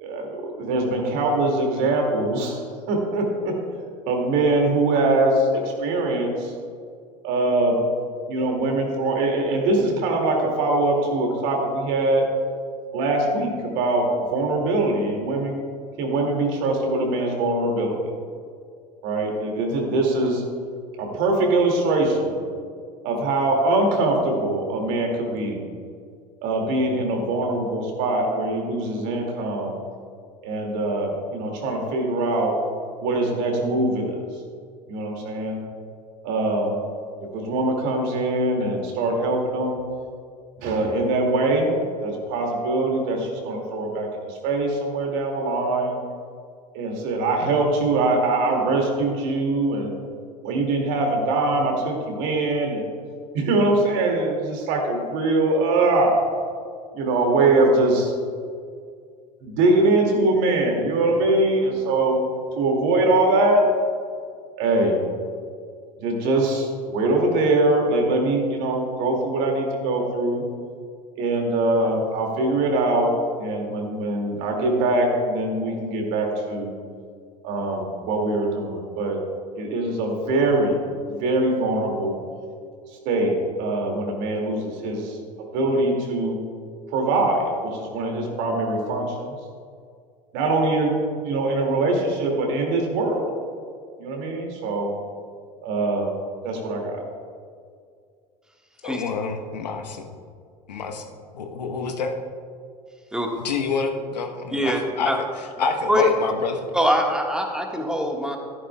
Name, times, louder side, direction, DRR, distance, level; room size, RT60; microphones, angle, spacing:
voice 1, 0.0-2.6 2.9-3.5 4.1-6.5 7.2-7.8 8.3-12.3 12.9-15.6 16.0-18.0 19.0-20.4 21.0-22.4 23.0-25.6 26.4-29.7 30.4-32.6 33.0-34.2 34.9-35.6 36.2-36.8 37.3-39.8 40.6-41.7 42.0-46.0 46.7-50.0 50.4-52.9 53.3-56.2 56.9-58.1 59.4-62.2 62.6-63.7 64.6-65.0 66.0-70.4 71.2-73.1 73.4-76.7 77.4-79.2 79.6-80.8 81.1-82.2 83.1-85.2 85.5-86.4 86.9-89.3 90.3-93.3 94.0-94.9 95.6-96.1 96.4-97.0, right 2 dB, 55° right, 1 dB, 2.3 m, -22 dB
voice 2, 98.8-100.0 100.7-101.0 101.3-102.1 103.4-105.1 105.6-106.6, left 5 dB, 80° left, 4 dB, 1.0 m, -27 dB
voice 3, 104.5-105.2 105.9-106.0 106.7-108.4, equal, 5° right, 2 dB, 1.6 m, -23 dB
13.5 x 11.0 x 2.3 m, 2.2 s
figure-of-eight pair, 75°, 21 cm